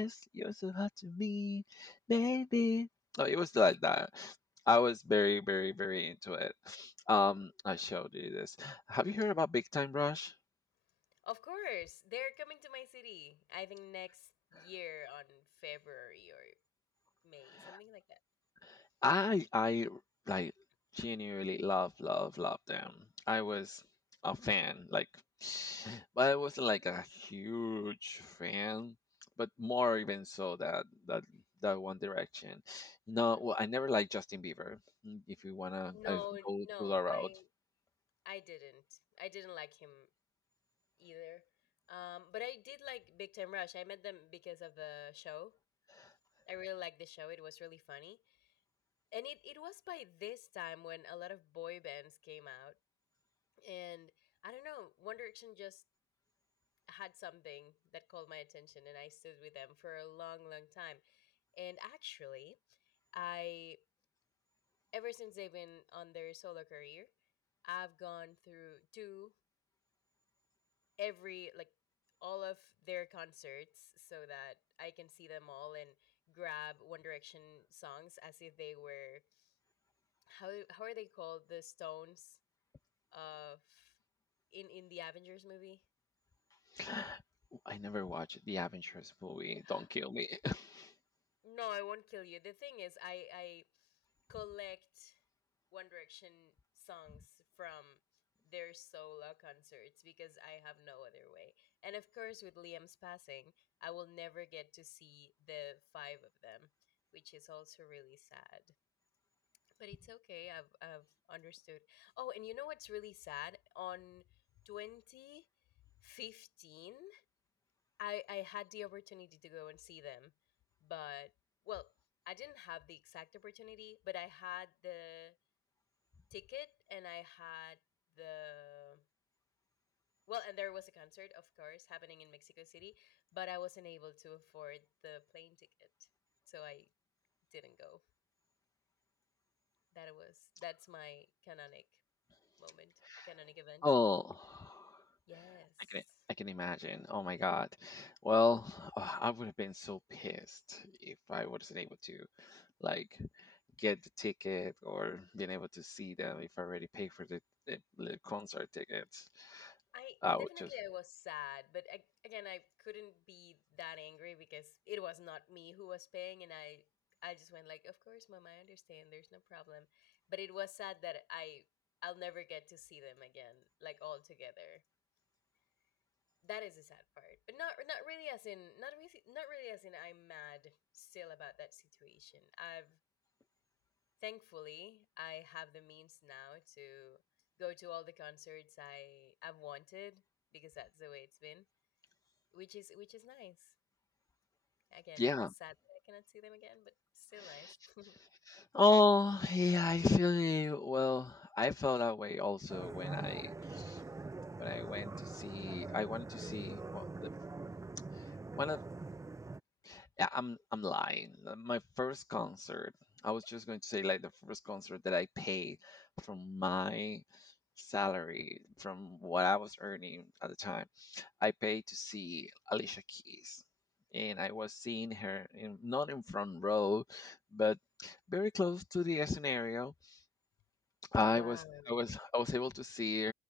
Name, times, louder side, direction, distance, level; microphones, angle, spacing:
voice 1, 0.0-2.9 3.1-4.4 4.7-10.3 14.6-14.7 17.4-17.8 18.6-20.0 20.3-20.5 20.9-23.0 23.3-23.8 24.2-25.1 25.4-28.9 29.4-31.2 31.6-34.8 35.0-36.2 36.4-37.3 45.9-46.1 86.7-87.2 87.6-90.9 143.0-143.3 143.8-145.0 145.3-145.5 145.9-146.0 146.4-157.4 157.7-159.7 160.2-160.7 195.2-195.5 197.3-198.2 198.5-204.0 204.6-207.3 208.1-208.8 209.8-212.9 213.2-223.6 224.1-230.2 231.1-233.3, left 3 dB, 20° left, 1.7 m, -36 dB
voice 2, 11.2-16.5 17.2-18.2 33.2-33.4 35.9-37.5 38.2-40.1 41.0-41.4 41.9-45.6 46.5-48.2 49.1-52.8 53.6-54.1 54.4-55.8 56.9-62.6 63.1-63.8 64.9-67.1 67.6-69.3 71.0-71.7 72.2-79.2 80.3-82.4 83.1-83.9 84.5-85.8 89.6-89.9 91.4-93.6 94.3-95.2 95.7-96.5 96.8-97.3 97.6-98.0 98.5-103.5 103.8-106.7 107.1-108.6 109.8-114.3 114.6-115.5 116.0-117.2 118.0-120.3 120.8-121.3 121.6-121.9 122.3-125.4 126.3-127.8 128.2-129.0 130.3-135.9 136.5-136.9 137.5-138.0 139.9-141.8 142.6-142.9 143.2-143.8 145.3-145.7 159.9-166.8 167.2-171.7 172.0-174.8 176.4-183.0 184.2-187.2 187.6-190.2 190.5-191.6 192.5-193.6 194.9-195.3 195.6-198.1 231.1-232.0, left 16 dB, 80° left, 6.1 m, -48 dB
sound 1, 202.7-209.6, right 3 dB, 20° right, 8.0 m, -44 dB
cardioid pair, 110°, 17 cm